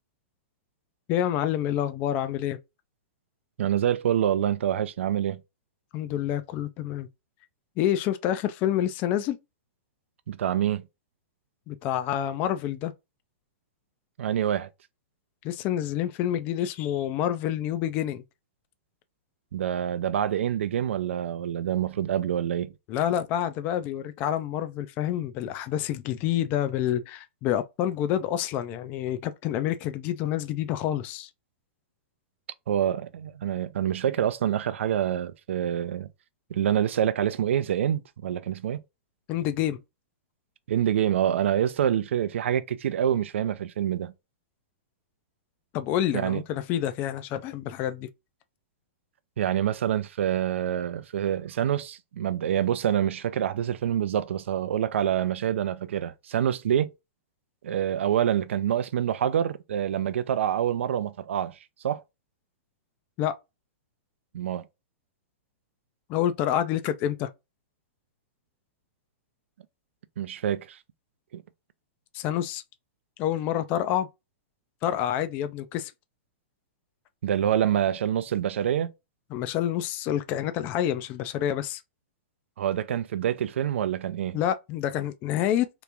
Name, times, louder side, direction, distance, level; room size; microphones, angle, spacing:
voice 1, 1.1-2.6 5.9-7.1 7.8-9.4 11.7-12.9 15.4-18.2 22.9-31.3 39.3-39.8 45.7-48.1 63.2-63.3 66.1-67.3 72.1-72.6 73.2-74.1 74.8-75.9 79.3-81.8 84.3-85.7, left 11 dB, 25° left, 0.3 m, -28 dB
voice 2, 3.6-5.4 10.3-10.8 14.2-14.7 19.5-22.7 32.7-36.1 36.5-38.8 40.7-44.1 46.1-46.4 49.4-56.9 57.6-61.6 61.8-62.0 64.3-64.6 70.2-70.8 71.3-71.4 77.2-78.9 82.6-84.4, right 10 dB, 80° right, 0.4 m, -26 dB
3.0 x 2.5 x 3.3 m
hypercardioid pair, 155°, 7 cm